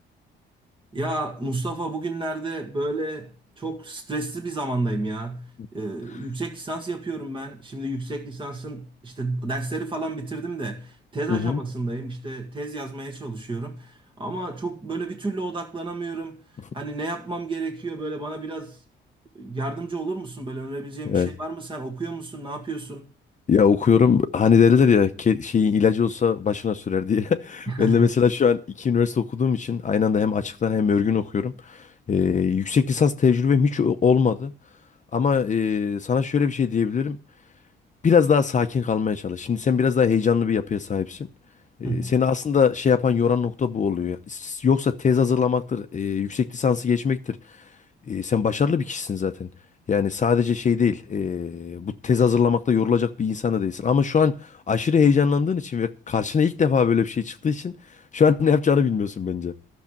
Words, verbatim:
Ya Mustafa, bugünlerde böyle çok stresli bir zamandayım ya. Ee, yüksek lisans yapıyorum ben. Şimdi yüksek lisansın işte dersleri falan bitirdim de tez Hı hı. aşamasındayım. İşte tez yazmaya çalışıyorum. Ama çok böyle bir türlü odaklanamıyorum. Hani ne yapmam gerekiyor, böyle bana biraz yardımcı olur musun? Böyle önerebileceğin bir şey Evet. var mı? Sen okuyor musun? Ne yapıyorsun? Ya okuyorum hani derler ya ke- şeyin ilacı olsa başına sürer diye. Ben de mesela şu an iki üniversite okuduğum için aynı anda hem açıktan hem örgün okuyorum. Ee, yüksek lisans tecrübem hiç olmadı. Ama e, sana şöyle bir şey diyebilirim. Biraz daha sakin kalmaya çalış. Şimdi sen biraz daha heyecanlı bir yapıya sahipsin. Hı hı. Ee, seni aslında şey yapan yoran nokta bu oluyor. Yoksa tez hazırlamaktır, e, yüksek lisansı geçmektir. E, sen başarılı bir kişisin zaten. Yani sadece şey değil, e, bu tez hazırlamakta yorulacak bir insan da değilsin. Ama şu an aşırı heyecanlandığın için ve karşına ilk defa böyle bir şey çıktığı için şu an ne yapacağını bilmiyorsun bence.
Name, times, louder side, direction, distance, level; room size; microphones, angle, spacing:
voice 1, 0.9-18.8 19.3-23.1 27.7-28.1 41.8-42.2, right 2 dB, 25° right, 1.8 m, -31 dB
voice 2, 11.3-11.6 21.1-21.3 23.5-34.5 35.1-37.2 38.0-41.3 41.8-47.4 48.1-49.5 49.9-57.7 58.1-59.5, left 6 dB, 40° left, 0.8 m, -21 dB
12.0 x 6.5 x 7.2 m
cardioid pair, 90°, 20 cm